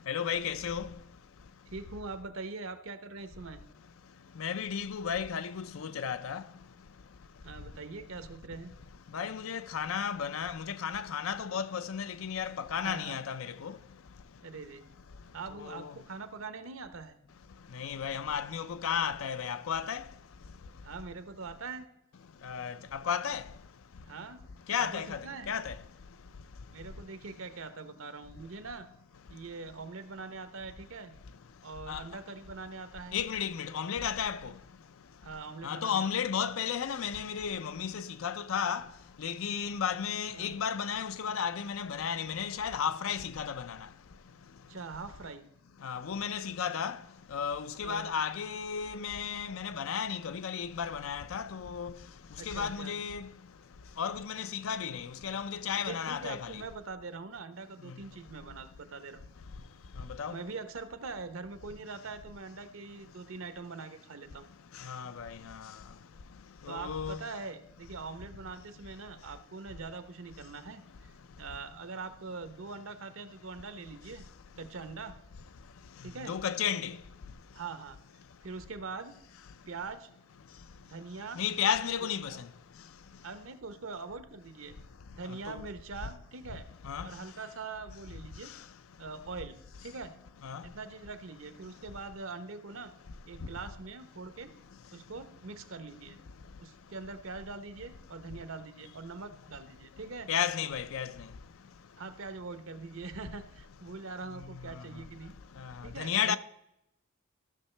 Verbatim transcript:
Hello भाई, कैसे हो? ठीक हूँ, आप बताइए, आप क्या कर रहे हैं इस समय? मैं भी ठीक हूँ भाई, खाली कुछ सोच रहा था। हाँ बताइए, क्या सोच रहे हैं? भाई मुझे खाना बना मुझे खाना खाना तो बहुत पसंद है, लेकिन यार पकाना नहीं आता मेरे को। अरे रे, आप तो... आपको खाना पकाने नहीं आता है? नहीं भाई, हम आदमियों को कहाँ आता है भाई, आपको आता है? हाँ मेरे को तो आता है। आ, आपको आता है? हाँ। क्या आता है? खाता है? क्या आता है? मेरे को देखिए क्या क्या आता है, बता रहा हूँ। मुझे ना ये ऑमलेट बनाने आता है, ठीक है, और अंडा करी बनाने आता है। एक मिनट एक मिनट, ऑमलेट आता है आपको? हाँ, हाँ तो ऑमलेट बहुत पहले है ना, मैंने मेरे मम्मी से सीखा तो था, लेकिन बाद में एक बार बनाया, उसके बाद आगे मैंने बनाया नहीं। मैंने शायद हाफ फ्राई सीखा था बनाना। अच्छा, हाफ फ्राई? हाँ वो मैंने सीखा था। उसके बाद आगे मैं मैंने बनाया नहीं कभी, खाली एक बार बनाया था। तो उसके अच्छा, बाद अच्छा। मुझे और कुछ मैंने सीखा भी नहीं। उसके अलावा मुझे चाय बनाना आता है खाली। मैं बता दे रहा हूँ ना, अंडा का दो तीन चीज़ मैं बना बता दे रहा हूँ। बताओ। मैं भी अक्सर, पता है, घर में कोई नहीं रहता है तो मैं अंडा के दो तीन आइटम बना के खा लेता हूँ। हाँ भाई हाँ। तो आपको पता है, देखिए ऑमलेट बनाते समय ना आपको ना ज़्यादा कुछ नहीं करना है। आ, अगर आप दो अंडा खाते हैं तो दो अंडा ले लीजिए, कच्चा अंडा, ठीक है, दो कच्चे अंडे। हाँ हाँ। फिर उसके बाद प्याज, धनिया। नहीं, प्याज मेरे को नहीं पसंद। अब नहीं तो उसको अवॉइड कर दीजिए। धनिया, तो... मिर्चा, ठीक है, हाँ? और हल्का सा वो ले लीजिए ऑयल, ठीक है, हाँ? इतना चीज़ रख लीजिए। फिर उसके बाद अंडे को ना एक गिलास में फोड़ के उसको मिक्स कर लीजिए। उसके अंदर प्याज डाल दीजिए और धनिया डाल दीजिए और नमक डाल दीजिए, ठीक है। प्याज नहीं भाई, प्याज नहीं। हाँ प्याज अवॉइड कर दीजिए। भूल जा रहा हूँ आपको क्या चाहिए कि नहीं। धनिया डाल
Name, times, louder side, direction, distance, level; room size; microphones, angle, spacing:
voice 1, 0.1-0.9 4.4-6.4 9.1-13.8 15.6-15.9 17.7-20.0 22.4-23.4 24.7-25.8 31.9-32.0 33.1-34.5 35.6-38.9 39.2-43.8 45.8-47.0 47.3-52.0 52.5-53.3 54.0-56.6 57.9-58.0 60.0-60.4 64.8-65.7 66.7-67.2 76.2-77.0 81.4-82.5 85.5-85.6 86.8-87.1 90.4-90.6 100.3-101.1 104.5-104.7 105.6-106.4, left 7 dB, 85° left, 0.5 m, -33 dB
voice 2, 1.7-3.6 7.4-8.7 12.8-13.2 14.4-14.9 15.3-17.2 20.8-21.9 24.1-24.4 24.8-25.5 26.7-28.9 29.3-31.2 31.6-33.2 35.2-36.3 40.3-40.6 44.7-45.4 47.8-48.1 52.4-53.0 55.8-59.2 60.3-64.5 66.7-74.2 74.6-75.2 76.0-76.4 77.5-78.0 78.4-79.2 79.7-80.1 80.8-81.4 82.3-82.4 83.2-84.8 85.1-86.7 87.0-88.5 89.0-90.1 90.6-92.9 93.3-94.5 94.9-96.2 96.6-100.3 102.0-105.4 105.8-106.4, right 4 dB, 80° right, 0.9 m, -43 dB
14.0 x 6.5 x 3.3 m
head